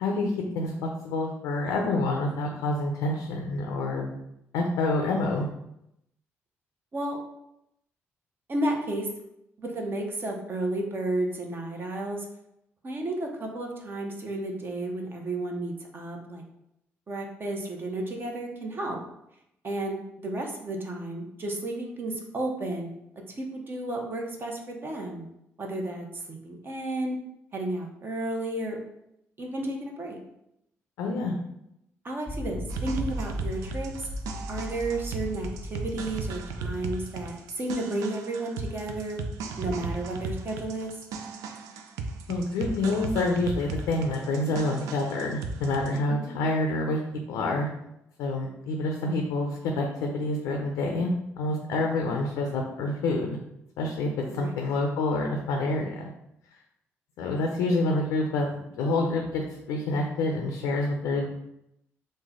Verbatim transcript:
How do you keep things flexible for everyone without causing tension or FOMO? In that case, with a mix of early birds and night owls, planning a couple of times during the day when everyone meets up, like breakfast or dinner together, can help. And the rest of the time, just leaving things open lets people do what works best for them, whether that's sleeping in, heading out early, or even taking a break. Oh, yeah. I'll ask you this, thinking about your trips, are there certain activities or times that seem to bring everyone together no matter what their schedule is? Well, group meals are usually the thing that brings everyone together, no matter how tired or weak people are. So even if some people skip activities during the day, almost everyone shows up for food, especially if it's Right. something local or in a fun area. So that's usually when the group, uh, the whole group gets reconnected and shares what they're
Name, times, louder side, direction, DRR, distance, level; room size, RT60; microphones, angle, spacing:
voice 1, 0.0-4.1 4.5-5.5 31.0-31.3 42.3-47.0 47.3-47.7 48.2-51.1 51.4-53.3 53.8-56.1 57.2-59.4 59.7-61.3, left 2 dB, 90° left, 2 dB, 0.4 m, -27 dB
voice 2, 8.5-9.1 9.6-12.3 12.8-16.4 17.1-19.0 19.6-22.9 23.4-25.3 25.6-27.2 27.5-28.8 29.4-30.2 32.0-34.1 34.5-39.2 39.6-40.9 46.1-46.3 54.3-54.6, right 1 dB, 40° right, 1 dB, 0.7 m, -32 dB
sound 1, 32.3-37.1, left 1 dB, 5° left, 0.6 m, -37 dB
sound 2, 32.7-46.0, right 4 dB, 85° right, 0.3 m, -36 dB
3.2 x 2.1 x 3.6 m, 0.81 s
supercardioid pair, 65°, 6 cm